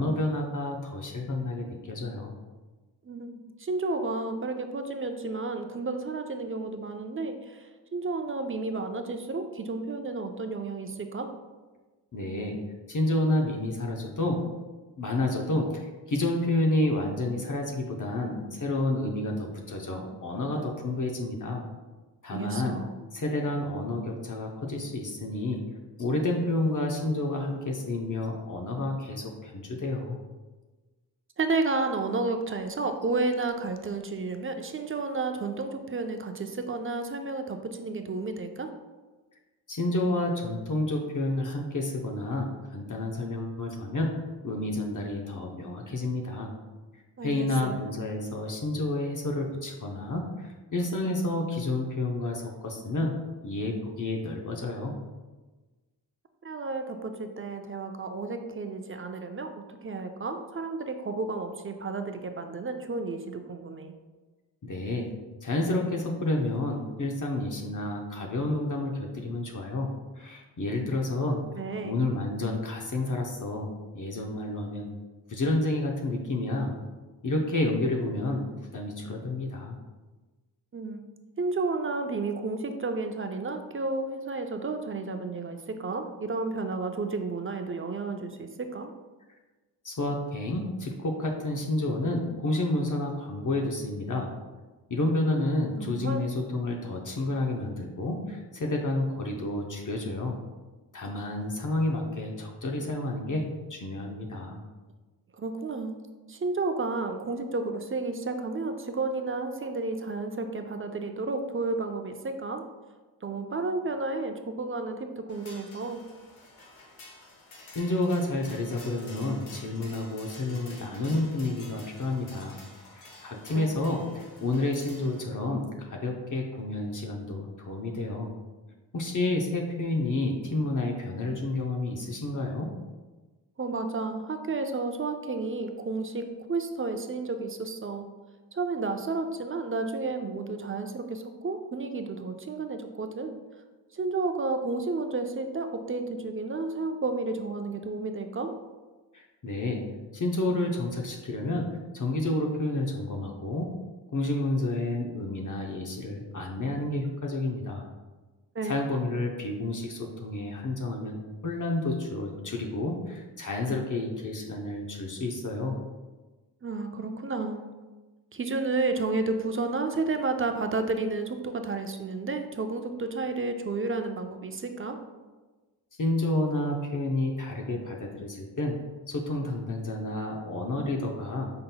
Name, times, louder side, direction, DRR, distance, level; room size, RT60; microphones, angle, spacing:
voice 1, 0.0-2.4 12.1-12.6 12.9-14.4 15.0-21.7 22.2-22.8 23.1-25.6 26.0-30.2 39.7-44.1 44.4-46.5 47.2-53.1 53.4-55.0 64.6-65.1 65.4-69.9 70.2-71.4 71.8-74.9 75.3-76.8 77.2-79.8 89.8-94.3 94.9-100.4 100.9-104.6 117.7-122.6 122.9-128.3 128.9-132.7 149.1-149.9 150.1-153.7 154.1-157.8 158.6-165.8 176.0-178.8 179.1-181.5, left 2 dB, 45° left, 1 dB, 0.8 m, -30 dB
voice 2, 3.0-11.3 22.3-22.9 31.4-38.7 47.2-47.8 56.4-63.9 71.6-72.0 80.7-81.0 81.4-88.9 95.8-96.2 105.3-106.0 106.3-112.6 113.2-116.0 123.5-123.8 133.6-138.1 138.5-143.4 143.9-148.5 158.5-158.8 166.6-167.7 168.3-175.0, right 3 dB, 30° right, 6 dB, 0.5 m, -32 dB
sound 1, 115.3-125.2, left 2 dB, 85° left, 0.9 m, -50 dB
5.4 x 3.8 x 2.2 m, 1.2 s
cardioid pair, 45°, 45 cm